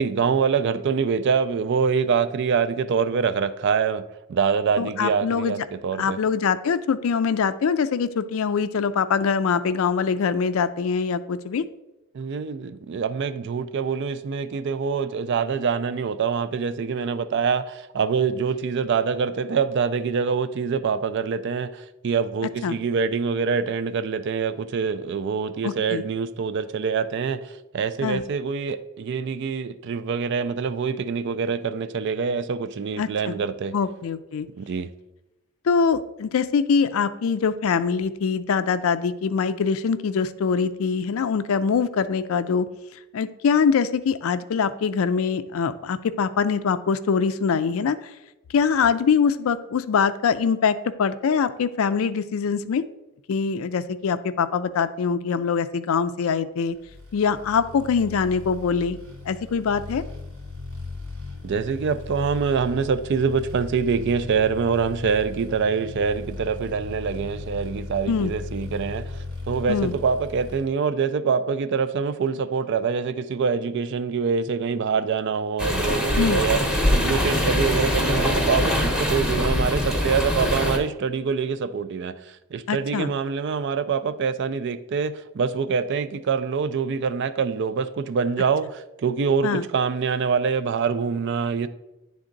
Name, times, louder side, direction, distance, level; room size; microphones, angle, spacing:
voice 1, 0.0-4.0 4.3-6.2 12.1-33.7 34.6-34.9 61.4-76.6 76.9-91.7, right 5 dB, 50° right, 0.3 m, -25 dB
voice 2, 4.8-5.5 6.0-11.6 22.6-22.8 25.6-26.0 28.0-28.2 33.0-33.3 33.7-34.5 35.7-42.7 43.1-48.0 48.5-52.8 53.3-56.8 57.1-59.0 59.3-60.0 68.1-68.3 69.7-69.9 76.2-76.4 82.7-83.1 89.4-89.6, left 6 dB, 65° left, 0.4 m, -23 dB
sound 1, 56.8-70.6, left 3 dB, 80° right, 2.3 m, -37 dB
sound 2, 75.6-80.8, left 1 dB, 5° right, 0.8 m, -23 dB
9.9 x 3.5 x 3.8 m
head